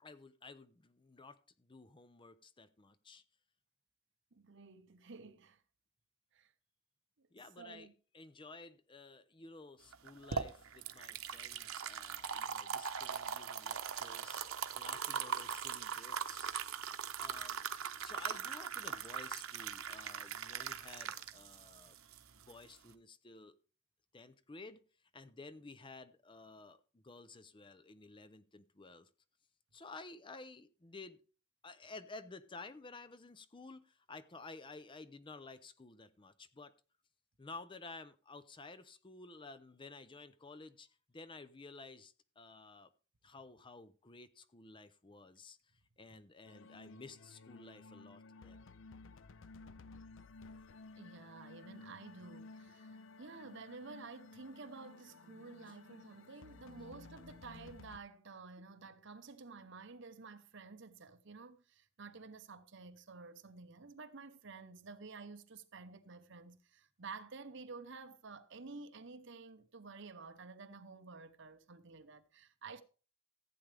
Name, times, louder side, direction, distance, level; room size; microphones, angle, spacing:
voice 1, 0.0-3.2 7.3-16.6 17.2-17.6 18.0-22.0 22.5-23.6 24.1-24.8 25.1-29.1 29.7-31.2 31.6-36.7 37.4-42.9 43.2-45.6 46.0-48.7 56.8-57.0, left 3 dB, 25° left, 0.6 m, -53 dB
voice 2, 4.3-5.6 6.3-6.5 7.2-7.3 7.6-7.9 51.0-72.8, right 4 dB, 60° right, 0.9 m, -51 dB
pour a cup of coffee, 9.9-22.9, right 7 dB, 90° right, 0.9 m, -41 dB
sound 1, 46.4-58.0, left 3 dB, 65° left, 0.5 m, -55 dB
15.0 x 8.6 x 3.4 m
head